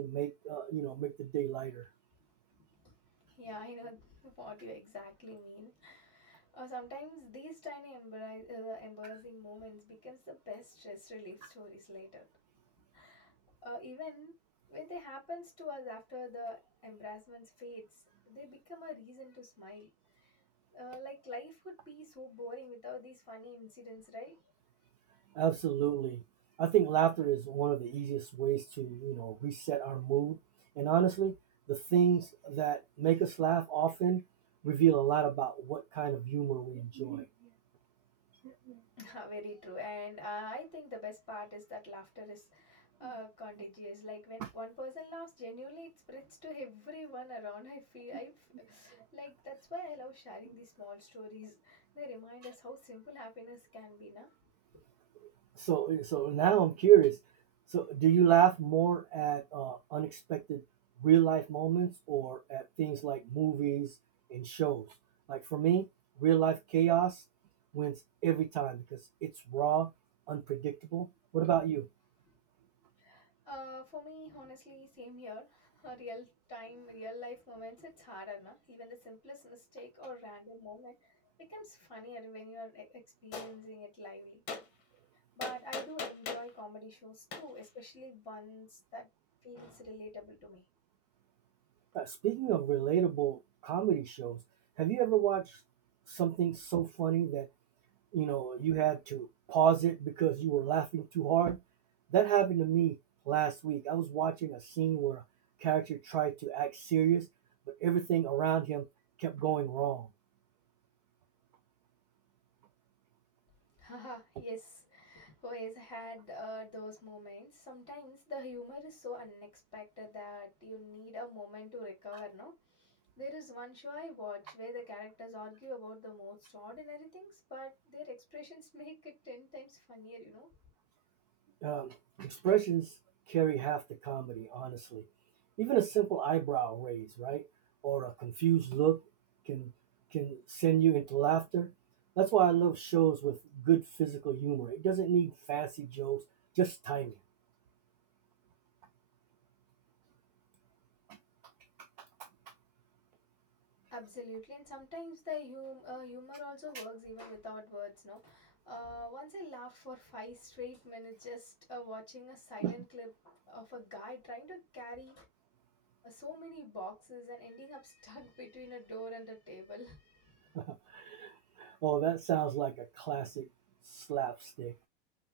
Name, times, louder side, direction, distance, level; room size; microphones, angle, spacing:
voice 1, 0.0-1.8 25.4-26.2 26.6-30.4 30.8-31.3 31.7-34.2 34.6-37.3 38.4-38.8 43.0-43.1 55.6-57.2 57.7-60.6 61.0-64.0 64.3-64.9 65.3-65.9 66.2-67.2 67.7-69.9 70.3-71.1 71.3-71.9 91.9-94.4 94.8-95.6 96.1-97.5 98.1-101.6 102.1-103.0 103.3-105.2 105.6-107.3 107.8-108.9 109.2-110.1 131.6-133.0 133.3-135.0 135.6-137.4 137.8-139.0 139.5-139.7 140.1-141.7 142.2-146.2 146.5-147.1 162.6-162.7 170.5-173.5 173.8-174.7, right 11 dB, 40° right, 0.4 m, -30 dB
voice 2, 3.2-12.3 12.9-13.3 13.6-14.3 14.7-17.9 18.3-19.9 20.2-20.3 20.7-24.4 39.0-54.3 73.0-81.1 81.5-84.4 85.4-89.1 89.4-90.6 113.8-130.5 153.9-165.2 166.0-170.6, left 1 dB, 15° left, 2.6 m, -46 dB
Gunshot gunfire, 83.3-83.5 84.5-84.6 85.4-86.5 87.3-87.4, left 4 dB, 40° left, 1.1 m, -39 dB
5.4 x 2.2 x 2.7 m
supercardioid pair, 170°, 32 cm